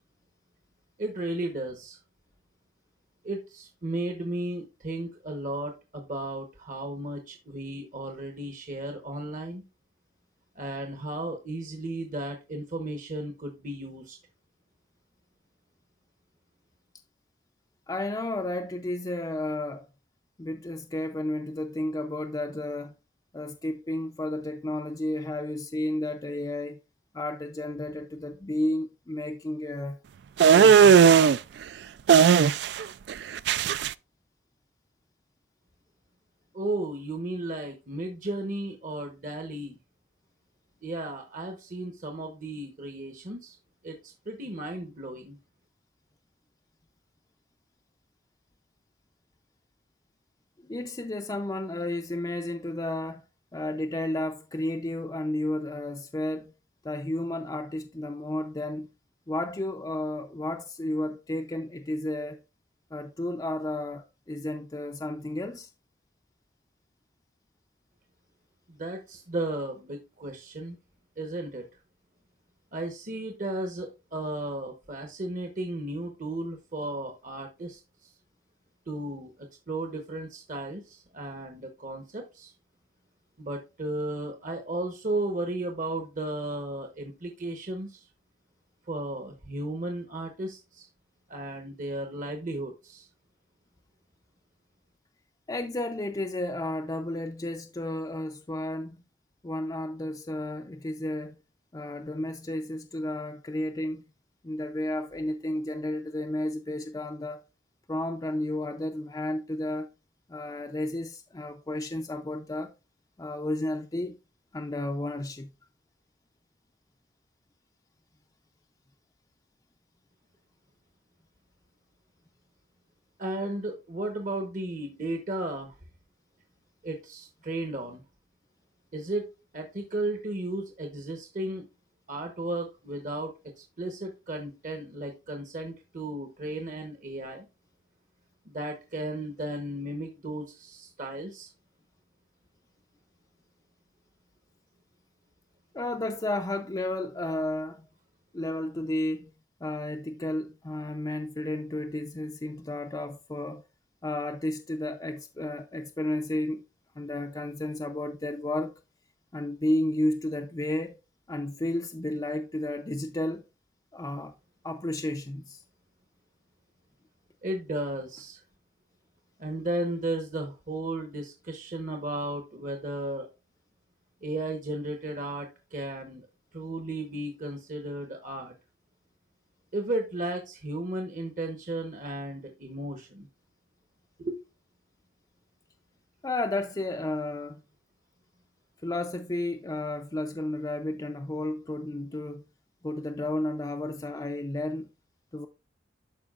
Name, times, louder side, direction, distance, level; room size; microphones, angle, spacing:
voice 1, 1.0-2.0 3.2-9.6 10.5-14.2 36.5-39.8 40.8-43.6 43.8-45.4 68.7-70.8 71.2-71.7 72.7-78.1 78.9-82.5 83.4-88.1 88.9-90.9 91.3-93.1 123.2-125.8 126.8-128.0 128.9-129.3 129.5-131.7 132.1-137.5 138.5-141.5 167.4-168.4 169.4-173.3 174.2-176.3 176.5-178.5 179.7-183.3 184.2-184.4, right 1 dB, 45° right, 1.0 m, -34 dB
voice 2, 17.9-19.9 20.4-22.9 23.3-26.8 27.1-30.0 30.5-31.2 50.6-53.3 53.5-56.5 56.8-58.9 59.3-62.4 62.9-65.7 95.5-99.0 99.4-101.4 101.7-104.0 104.4-107.4 107.9-109.9 110.3-112.7 113.2-114.2 114.5-115.5 145.7-147.9 148.3-149.3 149.6-153.6 154.0-156.6 157.0-158.7 159.3-161.0 161.3-163.4 163.9-164.3 164.6-165.6 186.2-187.6 188.8-192.4 192.8-194.9 195.3-195.5, left 1 dB, 20° left, 0.5 m, -32 dB
dry nose blow, 30.4-31.4 32.1-32.8 33.1-33.9, right 7 dB, 65° right, 0.3 m, -16 dB
12.0 x 4.7 x 2.4 m
head